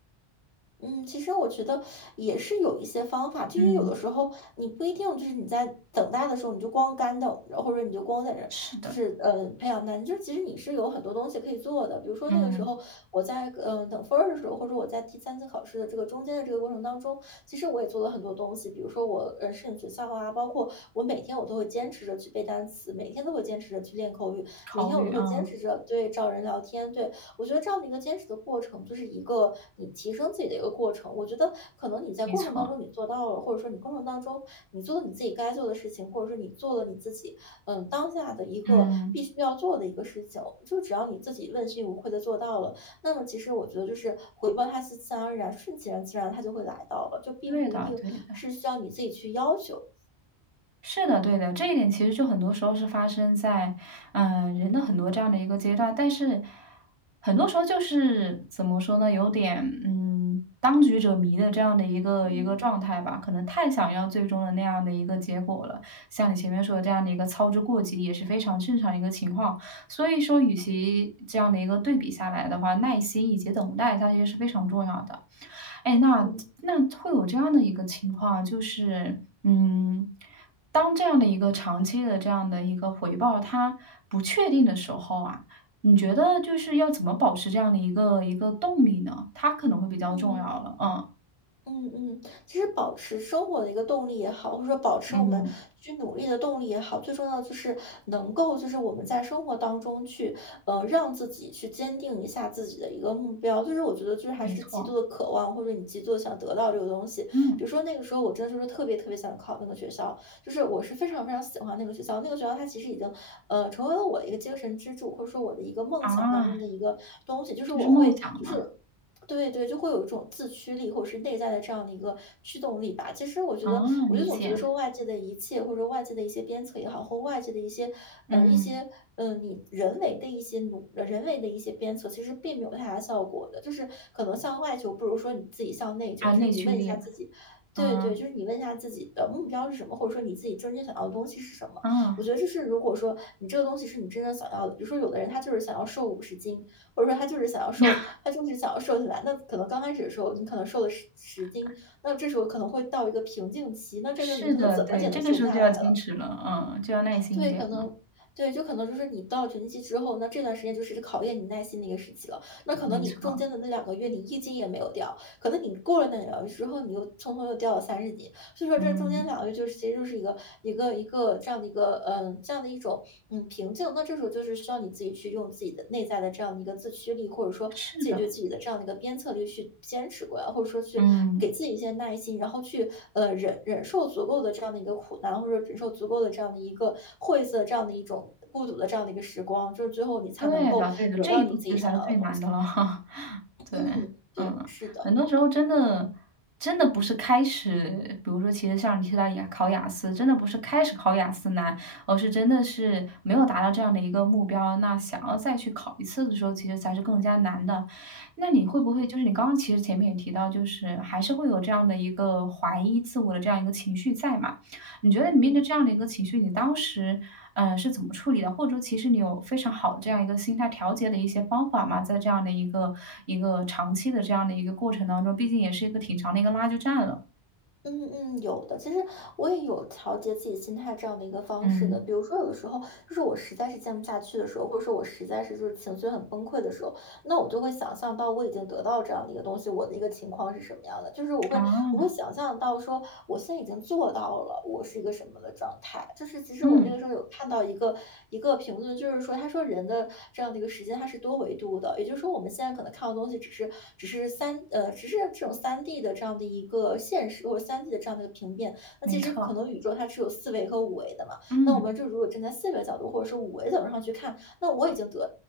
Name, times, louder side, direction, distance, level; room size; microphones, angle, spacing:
voice 1, 0.8-38.9 39.1-49.8 62.2-62.6 75.9-76.4 90.1-90.5 91.7-118.2 118.4-118.7 119.3-128.8 129.2-137.0 137.3-147.9 148.3-155.9 157.4-157.9 158.4-188.3 188.5-192.4 193.7-194.1 194.4-195.1 208.7-209.0 215.3-215.6 227.8-265.3, left 2 dB, 55° left, 1.9 m, -31 dB
voice 2, 3.6-3.9 8.5-8.9 12.3-12.7 24.7-25.5 32.3-32.6 38.7-39.1 47.5-48.2 50.8-56.8 57.2-75.1 75.4-76.3 76.6-79.2 79.4-80.1 80.3-80.5 80.7-91.0 95.1-95.5 104.4-104.9 107.3-107.6 116.0-116.6 117.7-118.6 123.7-124.6 128.3-128.7 136.2-137.0 137.8-138.1 141.8-142.2 147.8-148.1 154.2-157.8 162.9-163.1 168.8-169.2 177.8-178.1 181.0-181.4 190.4-193.4 193.7-194.0 194.4-194.6 195.0-196.1 196.6-227.2 231.6-232.0 241.5-242.0 246.6-246.9 259.1-259.5 261.5-261.8, right 2 dB, 85° right, 1.9 m, -25 dB
7.2 x 3.8 x 4.7 m
omnidirectional pair, 1.1 m